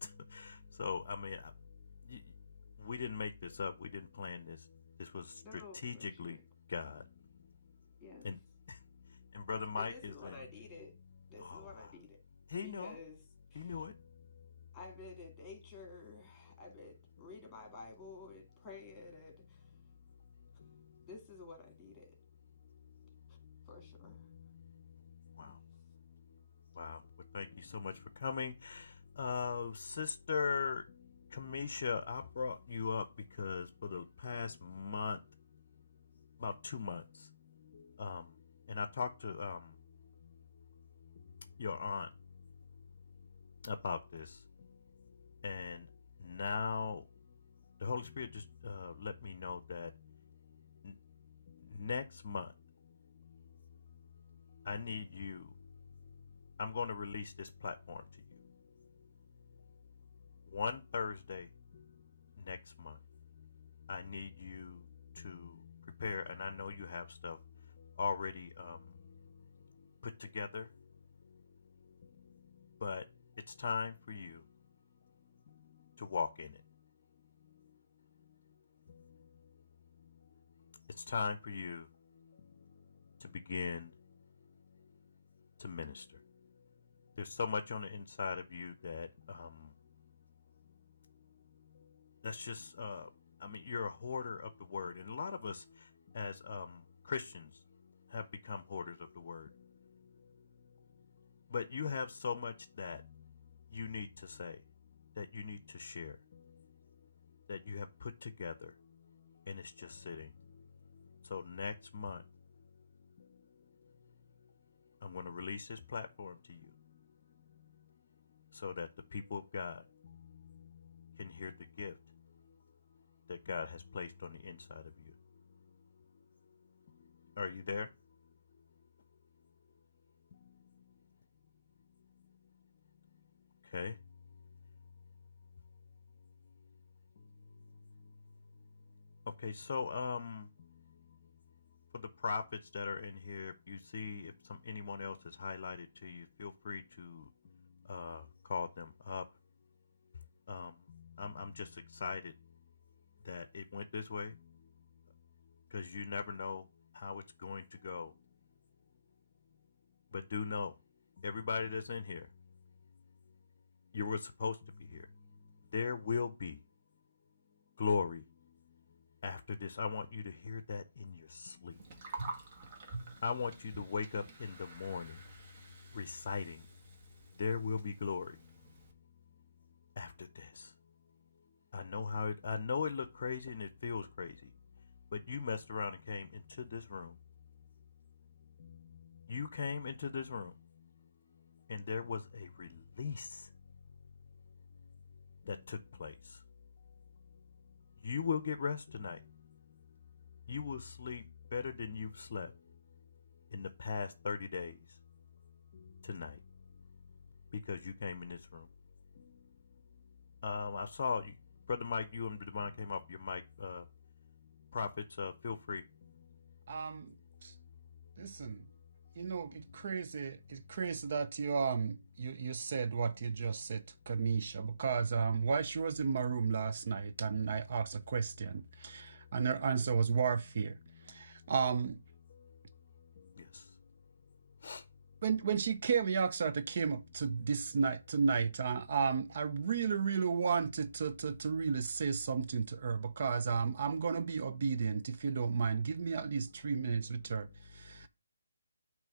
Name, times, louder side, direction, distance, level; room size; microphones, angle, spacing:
voice 1, 0.0-1.5 2.1-2.2 2.8-4.6 5.0-6.4 6.7-7.0 8.2-8.4 8.7-8.8 9.3-10.4 11.4-11.9 12.5-13.0 13.5-13.9 25.4-25.6 26.8-27.0 27.3-33.1 33.4-35.2 36.4-37.3 38.0-38.3 38.7-39.7 41.6-42.1 43.6-44.4 45.4-45.9 46.2-47.0 47.8-49.9 50.8-50.9 51.7-52.5 54.7-55.4 56.6-58.0 60.5-61.5 62.5-63.0 63.9-64.8 65.2-65.7 66.0-67.4 68.0-68.8 70.0-70.7 72.8-73.0 73.6-74.4 76.0-76.5 81.1-81.9 83.2-83.9 85.6-86.0 87.2-89.7 92.2-93.1 93.4-95.6 96.1-96.8 97.1-97.5 98.1-99.5 101.5-103.0 103.7-104.6 105.2-106.1 107.5-108.7 109.5-110.3 111.3-112.2 115.0-116.6 118.6-119.8 120.1-120.2 120.5-120.7 121.2-121.5 121.8-121.9 123.3-124.8 127.4-127.9 133.7-134.0 139.4-140.5 142.2-142.4 142.7-147.2 147.9-148.2 148.5-149.2 150.5-152.3 153.3-154.3 155.7-156.6 156.9-158.1 160.1-160.7 161.2-162.3 163.9-164.6 164.9-165.0 165.7-166.6 167.8-168.2 169.2-171.7 173.2-175.2 175.9-176.6 177.4-178.4 180.0-180.7 181.7-184.4 185.1-187.1 188.6-188.8 189.3-190.5 191.7-193.5 195.5-196.1 198.0-199.2 200.5-201.2 201.5-202.5 203.5-204.8 205.7-206.4 207.7-208.7 209.2-209.3 210.4-211.3 211.7-213.8 214.7-214.9 215.2-215.8 229.7-229.8 233.4-233.6 234.6-234.8, left 5 dB, 50° left, 0.6 m, -39 dB
voice 2, 5.4-6.4 8.0-8.3 9.7-10.9 11.3-12.2 12.6-13.2 13.5-13.9 14.7-19.7 21.1-22.2 23.3-23.4 23.7-24.3, left 4 dB, 15° left, 2.3 m, -52 dB
Gurgling, 171.7-178.9, right 2 dB, 35° right, 1.7 m, -48 dB
voice 3, 216.7-217.1 217.4-217.5 218.2-218.6 219.2-230.7 231.1-232.0 235.2-247.5 247.7-248.1, right 5 dB, 50° right, 0.5 m, -33 dB
8.9 x 3.1 x 6.3 m
figure-of-eight pair, 155°, 0 cm